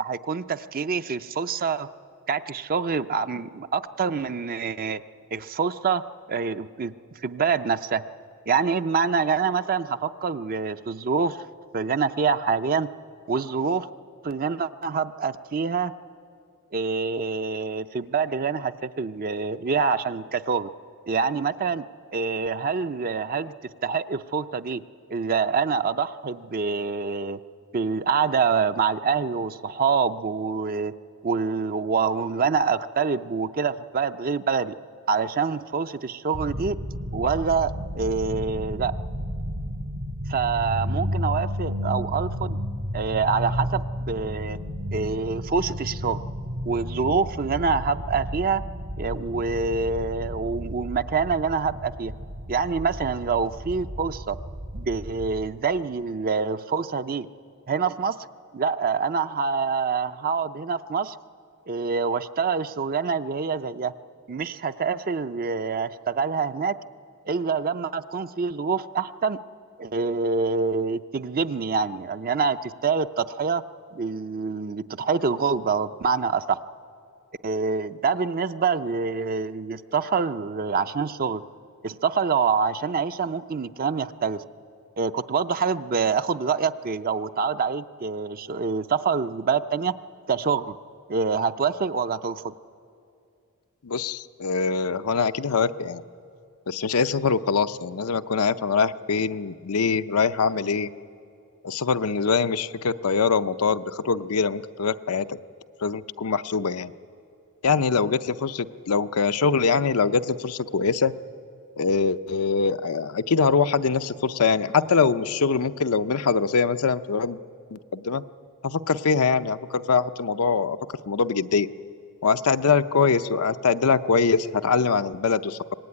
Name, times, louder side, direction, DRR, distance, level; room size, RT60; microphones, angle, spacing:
voice 1, 0.0-1.9 2.3-5.0 5.3-6.0 6.3-6.9 7.2-8.0 8.5-11.4 11.7-12.9 13.3-13.9 14.2-15.9 16.7-20.7 21.1-21.8 22.1-23.5 23.8-24.8 25.1-27.4 27.7-30.9 31.2-34.7 35.1-36.8 37.1-38.9 40.3-42.6 42.9-44.6 44.9-46.2 46.7-48.6 49.0-52.1 52.5-54.4 54.7-57.3 57.7-58.2 58.5-61.2 61.7-63.9 64.3-66.7 67.3-69.4 69.8-73.6 73.9-76.6 77.4-81.4 81.8-84.4 85.0-89.9 90.3-90.8 91.1-92.5, right 5 dB, 40° right, 11 dB, 0.5 m, -26 dB
sound 1, 36.3-55.4, equal, 65° right, 2.6 m, -32 dB
voice 2, 93.8-96.0 96.7-100.9 101.6-105.4 105.8-106.9 107.6-111.1 111.8-117.4 117.7-118.2 118.6-120.8 121.1-121.7 122.2-125.6, left 5 dB, 90° left, 12 dB, 0.7 m, -23 dB
24.5 x 19.5 x 9.7 m, 2.5 s
head